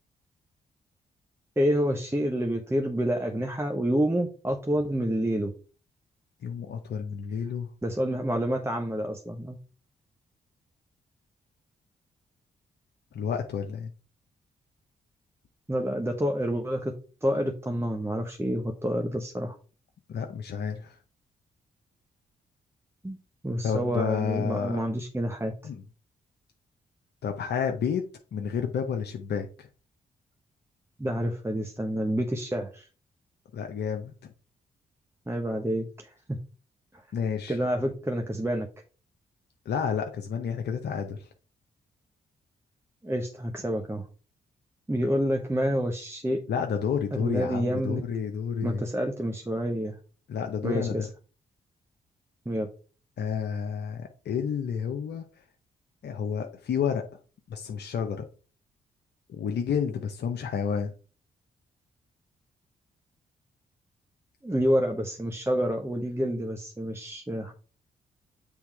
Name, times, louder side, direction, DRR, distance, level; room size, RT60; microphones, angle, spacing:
voice 1, 1.6-5.5 7.8-9.6 15.7-16.9 17.2-19.6 23.0-23.2 23.4-25.5 31.0-32.9 35.3-36.4 37.5-38.7 43.0-44.1 44.9-46.4 47.1-48.0 48.6-49.9 50.6-51.1 52.4-52.7 64.4-67.6, equal, 15° right, 3 dB, 1.1 m, -28 dB
voice 2, 6.4-7.7 13.1-13.9 20.1-21.0 23.6-24.8 25.6-25.8 27.2-29.7 33.5-34.3 37.1-37.6 39.7-41.3 46.5-48.8 50.3-51.1 53.2-55.2 56.0-57.1 57.5-58.2 59.3-60.9, left 7 dB, 65° left, 4 dB, 0.8 m, -30 dB
7.3 x 3.5 x 4.7 m, 0.37 s
hypercardioid pair, 40°, 19 cm